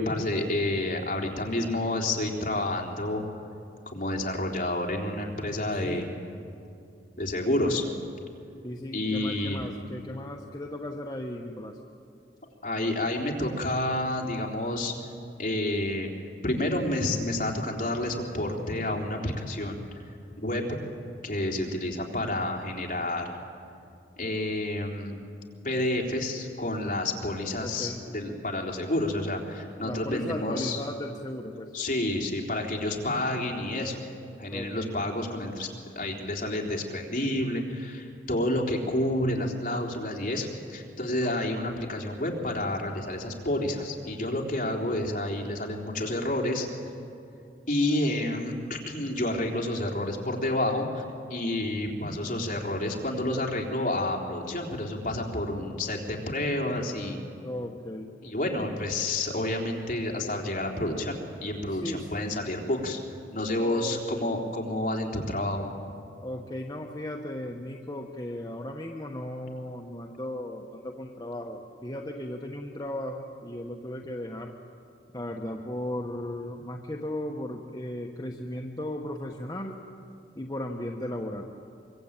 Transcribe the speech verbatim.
Parce, eh, ahorita mismo estoy trabajando como desarrollador en una empresa de, de seguros Sí, sí, ¿qué más? ¿Qué más? y ¿Qué, qué más? ¿Qué te toca hacer ahí, Nicolás? ahí, ahí me toca, digamos, eh, primero me, me estaba tocando darle soporte a una aplicación web que se utiliza para generar eh, P D Fs con las Ok. pólizas del- para los seguros. O sea, Las nosotros pólizas actualizadas del vendemos. seguro, pues. Sí, sí, para que ellos paguen y eso, generen los Ok. pagos con el, des- ahí les sale el desprendible, todo lo que cubre, las cláusulas y eso. Entonces hay una aplicación web para realizar esas pólizas y yo lo que hago es ahí le salen muchos errores y eh, yo arreglo esos errores por debajo y paso esos errores cuando los arreglo a producción, pero eso pasa por un set de pruebas y Ok. y bueno, pues obviamente hasta llegar a producción. Y en Sí, producción pueden sí. salir bugs. No sé vos cómo, cómo vas en tu trabajo. Ok, no, fíjate, Nico, que ahora mismo no, no ando, no ando con trabajo. Fíjate que yo tenía un trabajo y yo lo tuve que dejar, la verdad, por más que todo por eh, crecimiento profesional y por ambiente laboral.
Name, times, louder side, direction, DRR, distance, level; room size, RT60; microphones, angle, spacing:
voice 1, 0.0-3.4 3.9-6.1 7.2-7.8 8.9-9.7 12.6-15.1 15.4-16.1 16.4-20.8 21.2-23.3 24.2-25.2 25.6-30.8 31.7-34.0 34.4-35.7 36.0-46.7 47.7-57.2 58.2-63.0 63.3-65.7, left 1 dB, 45° left, 0 dB, 3.8 m, -29 dB
voice 2, 5.7-6.1 7.6-7.9 8.6-11.8 27.6-28.0 29.8-31.7 34.5-34.9 41.2-41.5 57.4-58.2 61.8-62.1 63.6-64.3 66.2-74.5 75.1-79.8 80.4-81.4, left 1 dB, 20° left, 1 dB, 1.2 m, -36 dB
24.5 x 24.5 x 9.0 m, 2.6 s
head